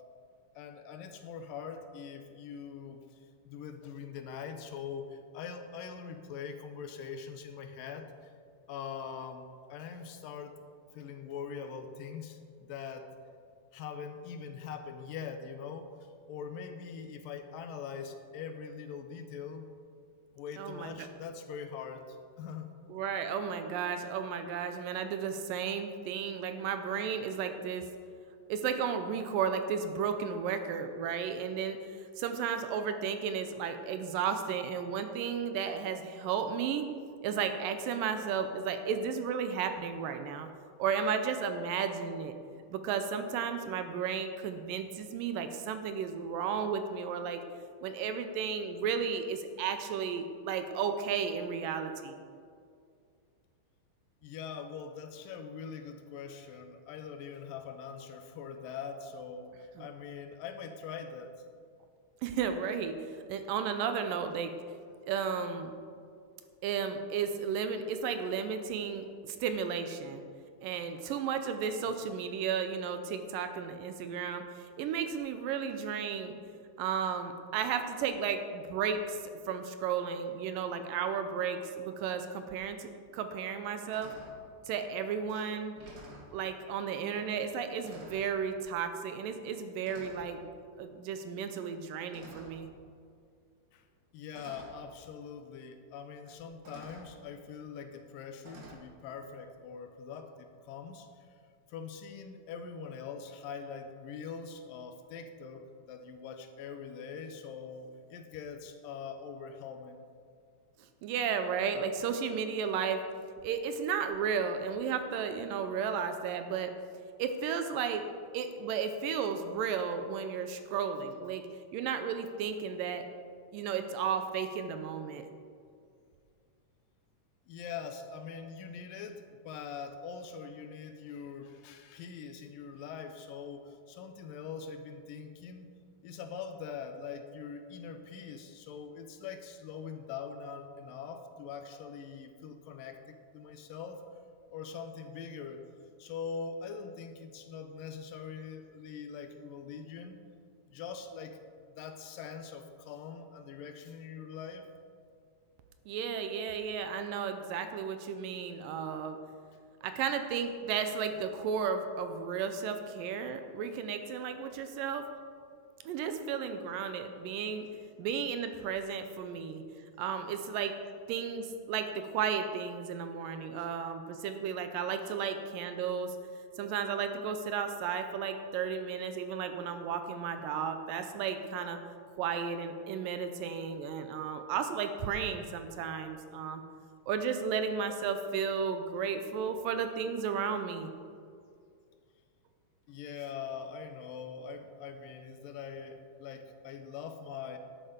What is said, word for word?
and and it's more hard if you do it during the night. So I'll I'll replay conversations in my head, um, and I start feeling worried about things that haven't even happened yet. You know, or maybe if I analyze every little detail way Oh too my much, god. that's very hard. Right. Oh my gosh. Oh my gosh, man. I do the same thing. Like my brain is like this. It's like on record, like this broken record, right? And then sometimes overthinking is like exhausting. And one thing that has helped me is like asking myself, is like, is this really happening right now? Or am I just imagining it? Because sometimes my brain convinces me like something is wrong with me, or like when everything really is actually like okay in reality. Yeah, well, that's a really good question. I don't even have an answer for that. So, I mean, I might try that. Right. And on another note, like um um it's limit it's like limiting stimulation, and too much of this social media, you know, TikTok and the Instagram, it makes me really drained. um I have to take like breaks from scrolling, you know, like hour breaks, because comparing to comparing myself to everyone like on the internet, it's like it's very toxic, and it's it's very like uh, just mentally draining for me. Yeah, absolutely. I mean, sometimes I feel like the pressure to be perfect or productive comes from seeing everyone else highlight reels of TikTok that you watch every day. So it gets uh, overwhelming. Yeah, right. Like social media life, it, it's not real, and we have to, you know, realize that. But it feels like it, but it feels real when you're scrolling. Like you're not really thinking that, you know, it's all fake in the moment. Yes, I mean you need it, but also you need your peace in your life. So something else I've been thinking is about that, like your inner peace. So it's like slowing down en- enough to actually feel connected to myself or something bigger. So I don't think it's not necessarily like religion, just like that sense of calm and direction in your life. Yeah, yeah, yeah. I know exactly what you mean. Uh, I kind of think that's like the core of, of real self care, reconnecting like with yourself and just feeling grounded, being being in the present for me. Um, it's like things like the quiet things in the morning. Um, specifically, like I like to light candles. Sometimes I like to go sit outside for like thirty minutes, even like when I'm walking my dog. That's like kind of quiet and, and meditating, and um, also like praying sometimes, um, or just letting myself feel grateful for the things around me. Yeah, I know. I I mean, is that I like I love my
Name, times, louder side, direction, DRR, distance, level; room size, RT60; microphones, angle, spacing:
voice 1, 0.6-3.0 3.5-8.3 8.7-10.6 10.9-13.1 13.7-15.9 16.3-19.7 20.3-22.7 54.2-61.3 85.3-85.4 93.7-93.8 94.1-101.1 101.7-110.1 127.5-135.7 136.0-144.0 144.5-145.6 146.0-150.2 150.7-151.4 151.7-154.7 175.0-175.1 192.9-197.6, left 6 dB, 80° left, 7 dB, 2.4 m, -43 dB
voice 2, 20.6-21.1 22.9-27.9 28.5-36.9 37.2-40.5 40.8-42.3 42.7-47.4 47.8-52.2 59.8-59.9 62.2-63.0 63.3-64.5 65.1-65.7 66.6-70.2 70.6-76.4 76.8-79.2 79.5-84.1 84.7-85.7 86.3-90.4 90.8-92.7 111.0-113.0 113.4-116.7 117.2-118.0 118.3-121.5 121.7-123.1 123.5-125.3 155.9-159.2 159.8-165.0 165.8-167.7 168.0-169.6 170.0-170.8 171.1-176.2 176.6-181.8 182.2-186.6 187.1-190.9, right 7 dB, 85° right, 8 dB, 2.3 m, -33 dB
sound 1, 82.8-82.9 83.4-83.6 83.9-84.4 85.2-85.3 85.7-86.3 87.3-87.5 87.8-88.3 89.2-89.5 89.8-90.3 92.1-92.7 93.8-93.9 94.3-94.8 96.0-96.1 96.6-97.1 98.4-98.8, right 2 dB, 45° right, 1.6 m, -51 dB
11.5 x 8.7 x 5.1 m, 2.3 s
omnidirectional pair, 4.1 m